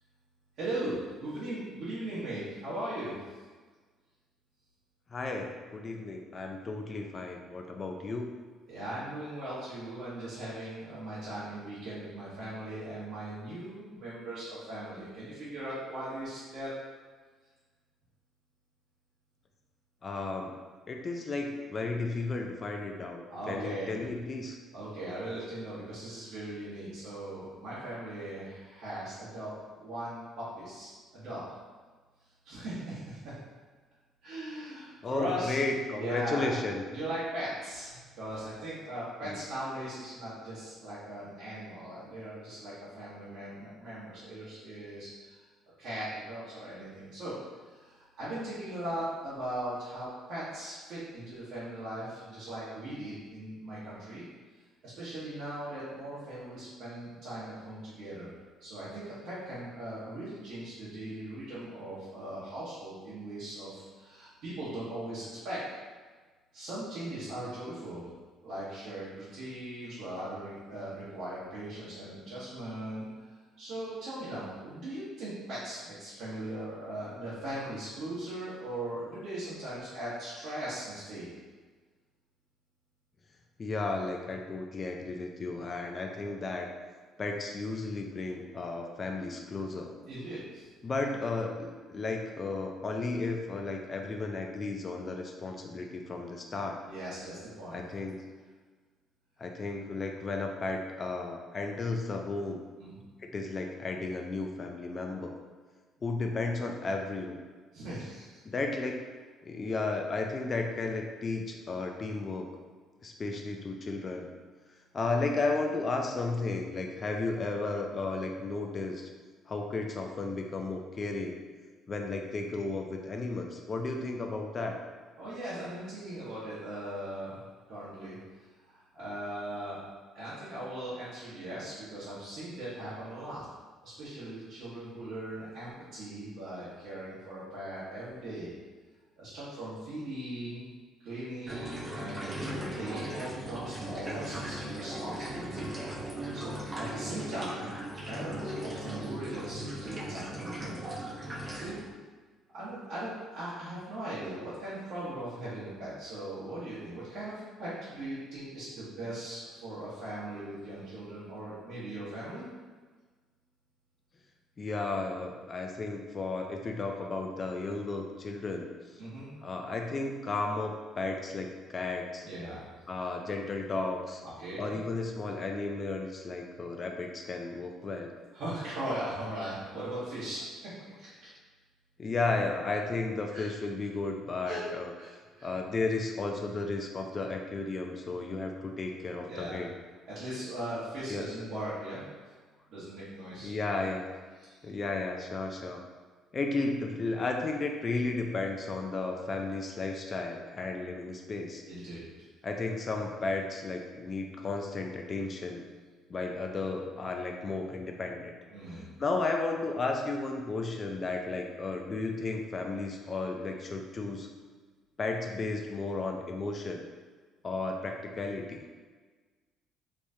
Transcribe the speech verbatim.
Hello, good evening, good evening, mate. How are you? Hi, good evening. I'm totally fine. What about you? Yeah, I'm doing well too. I'm just having uh, my time on weekend with my family and my new members of family. Can you figure out what is that? Um, it is like very difficult to find it out. Can you tell Okay, me, please? okay, I will let you know because this is very unique. So my family has adopt one puppies, a dog. For Oh, us, great. yeah. Congratulations. Do you like pets? Because I think uh, pets nowadays is not just like an animal. uh, They are just like a family mem- members. Either is a cat, a dogs, or anything. So I've been thinking a lot about how pets fit into the family life, just like we did in my country, especially now that more families spend time at home together. So I think a pet can uh, really change the daily rhythm of a household in ways of people don't always expect. Some changes are joyful, like sharing routines, while others uh, require patience and adjustment. So tell me now, do you think pets makes familiar uh, the families closer, or do they sometimes add stress instead? Yeah, like I totally agree with you. And I think that pets usually bring uh, families closer. Indeed. But uh, like uh, only if uh, like everyone agrees on the responsibility from the start. Yes, that's the I point. think I think like when a pet uh, enters the home, Mhm. it is like adding a new family member who depends on everyone. That like yeah, I think that can like teach uh, teamwork, especially to children. Uh, like I want to ask something. Like, have you ever uh, like noticed how kids often become more caring when like they grow up with animals? What do you think about that? Oh yes, I've been thinking about that uh, currently. Uh, and I think I will answer yes because I've seen that happen a lot, especially with children who learn empathy by caring for a pet every day. Uh, start from feeding, cleaning, and even playing all become small, sensory responsibility. So at the same time, parents often worry less screen time at home. See, I don't, I don't, I I have no idea what kind of problem of having a pet. So, what do you think? What kind of pet do you think is the best for a family with young children, or maybe your family? Yeah, I think for if we talk about the younger children, Mm-hmm. uh, I think calmer pets like cats, Yeah. uh, gentle dogs, Okay. or even small animals like uh, rabbits can work well. Croy. All right. What about fish? Yeah, yeah, I think the fish will be good, but uh, uh, there is also the risk of the aquarium, so you have to take care of the Yeah. gate. At least uh, fish Yeah, doesn't bark. Yeah. Doesn't make noise. yeah, yeah, yeah, yeah, sure, sure. It, l- I think it really depends on the family's lifestyle and living space. Indeed. I think some pets like need constant attention, while other are like more independent. Mm. Now I want to ask you one question that like, uh, do you think families all like should choose pets based more on emotion or practicality?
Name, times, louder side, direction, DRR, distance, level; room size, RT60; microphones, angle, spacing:
voice 1, 0.6-3.1 8.7-16.7 23.3-24.0 24.7-31.4 32.4-33.3 34.2-35.6 35.9-36.5 36.9-45.4 45.8-47.4 47.7-54.2 54.8-58.3 58.6-65.6 66.5-68.1 68.4-81.3 90.1-90.7 96.8-97.8 102.8-103.1 107.7-108.4 125.2-127.4 127.7-128.2 128.6-129.8 130.1-133.4 133.8-138.5 139.2-140.7 141.0-145.7 146.3-150.8 151.5-151.8 152.5-162.4 169.0-169.3 172.2-172.7 174.4-174.8 178.3-180.4 181.0-181.1 183.3-183.5 184.4-184.6 184.9-185.1 185.4-185.5 189.2-189.6 190.1-192.3 192.7-193.5 194.5-194.7 201.6-202.3 208.5-208.9, right 1 dB, 60° right, -11 dB, 1.1 m, -39 dB
voice 2, 5.1-8.3 20.0-20.5 20.9-24.6 35.0-36.8 39.2-39.4 83.6-86.7 87.2-89.9 90.8-96.8 97.7-98.3 99.4-102.6 103.2-105.4 106.0-107.4 108.5-109.1 109.4-112.5 113.0-114.3 114.9-119.1 119.5-121.4 121.9-124.9 164.6-168.7 169.4-172.3 172.9-174.2 174.6-178.1 181.2-181.3 182.0-184.9 185.4-189.7 191.1-191.3 193.4-194.1 194.6-195.9 196.3-201.6 202.4-205.6 206.1-208.4 209.0-214.3 215.0-216.9 217.4-218.8, left 3 dB, 30° left, 2 dB, 0.3 m, -34 dB
sound 1, 141.5-151.9, right 1 dB, 20° right, 0.6 m, -38 dB
3.4 x 3.0 x 2.7 m, 1.4 s
cardioid pair, 130°, 0 cm